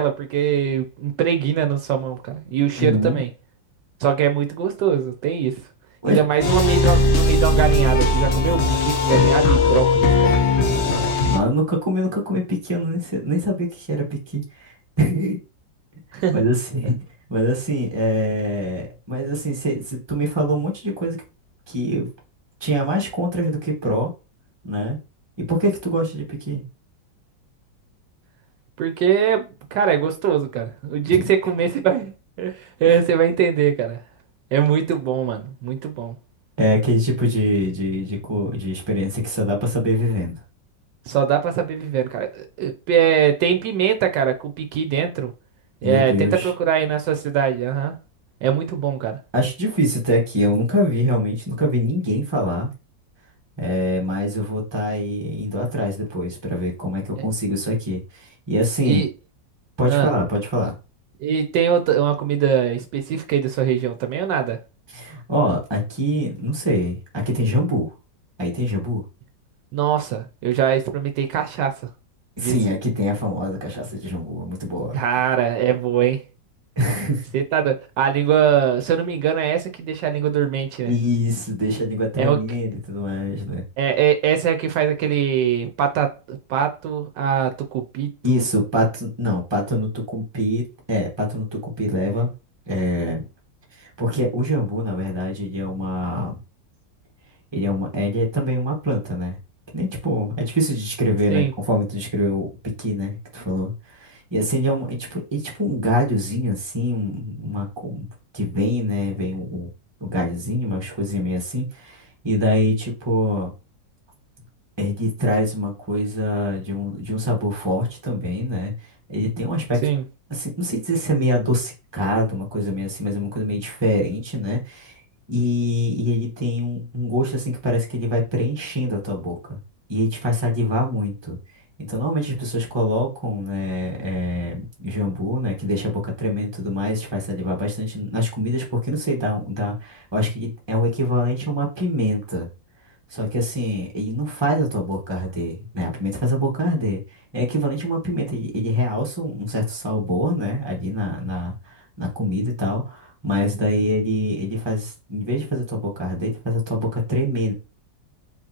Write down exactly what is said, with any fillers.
porque impregna no salmão, cara. E o cheiro uhum. também. Só que é muito gostoso, tem isso. Ainda mais no meio de uma galinhada. Você já comeu piqui galinhada e brócolis? Ah, nunca comi, nunca comi piqui, eu nem, nem sabia o que era piqui. Mas assim, mas assim, é... mas assim, cê, cê- tu me falou um monte de coisa que, que tinha mais contras do que pró, né? E por que que tu gosta de piqui? Porque, cara, é gostoso, cara. O dia que você comer, você vai, é, você vai entender, cara. É muito bom, mano. Muito bom. É aquele tipo de, de, de, co- de experiência que só dá pra saber vivendo. Só dá pra saber viver, cara. É, tem pimenta, cara, com piqui dentro. Meu É, tenta Deus. procurar aí na sua cidade. Aham. É muito bom, cara. Acho difícil até aqui, eu nunca vi realmente, nunca vi ninguém falar. É, mas eu vou estar aí indo atrás depois pra ver como é que eu É, consigo isso aqui. E assim, E, pode ah, falar, pode falar. e tem outra, uma comida específica aí da sua região também ou nada? Ó, aqui, não sei, aqui tem jambu. Aí tem jambu? Nossa, eu já experimentei cachaça Sim, disso. aqui tem a famosa cachaça de jambu, é muito boa. Cara, é boa, hein? Você tá doido. A língua, se eu não me engano, é essa que deixa a língua dormente, né? Isso, deixa a língua É, o, tremenda e tudo mais, né? é, é- essa é a que faz aquele pata, pato a tucupito. Isso, pato, não, pato no tucupi, é, pato no tucupi leva, é, porque o jambu, na verdade, ele é uma, ele é uma, ele é também uma planta, né? Que nem, tipo, é difícil de descrever, né? Sim. Conforme tu descreveu o piqui, né, que tu falou. E assim, ele é, um, é tipo, é tipo um galhozinho, assim, um- uma, co- que vem, né, vem o, o galhozinho, umas coisinhas meio assim, e daí, tipo, ele traz uma coisa de um, de um sabor forte também, né? Ele tem um aspecto, Sim. assim, não sei dizer se é meio adocicado, uma coisa meio assim, mas é uma coisa meio diferente, né? E, e ele tem um, um gosto assim que parece que ele vai preenchendo a tua boca. E ele te faz salivar muito. Então, normalmente as pessoas colocam, né, é, jambu, né, que deixa a boca tremendo e tudo mais, te faz salivar bastante nas comidas, porque não sei, dá, dá, eu acho que ele é o equivalente a uma pimenta. Só que assim, ele não faz a tua boca arder, né? A pimenta faz a boca arder. É equivalente a uma pimenta. Ele, ele realça um certo sabor, né? Ali na, na, na comida e tal. Mas daí ele, ele faz, em vez de fazer a tua boca arder, ele faz a tua boca tremer.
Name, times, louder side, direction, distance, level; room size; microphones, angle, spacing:
voice 1, 0.0-3.3 4.0-5.6 6.1-10.3 16.1-16.4 28.8-34.0 34.5-36.1 41.1-45.3 45.8-48.0 48.4-49.2 58.8-59.1 59.9-60.1 61.2-64.6 69.7-71.8 72.4-72.5 74.9-76.2 77.3-80.9 82.2-82.4 83.8-88.4 101.3-101.5 119.8-120.0, right 9 dB, 75° right, 1.2 m, -21 dB
voice 2, 2.8-3.2 6.0-6.3 11.2-15.4 16.3-17.0 17.3-21.2 21.7-22.1 22.6-24.1 24.6-25.0 25.4-26.7 31.1-31.5 32.8-33.0 36.6-40.4 45.8-46.5 49.3-52.7 53.6-58.0 58.5-59.0 59.8-60.7 64.9-67.9 68.4-69.0 72.4-75.0 76.8-77.2 80.9-83.6 88.2-92.3 92.7-93.2 93.8-96.4 97.5-99.4 99.7-103.7 104.0-108.1 108.3-109.7 110.0-113.5 114.8-118.7 119.1-119.9 120.3-124.9 125.3-129.6 129.9-131.4 131.9-142.5 143.1-147.0 147.3-151.5 152.0-157.5, equal, 15° right, 1.1 m, -24 dB
sound 1, 6.4-11.4, left 3 dB, 60° left, 0.7 m, -18 dB
4.9 x 3.8 x 2.9 m
omnidirectional pair, 2.0 m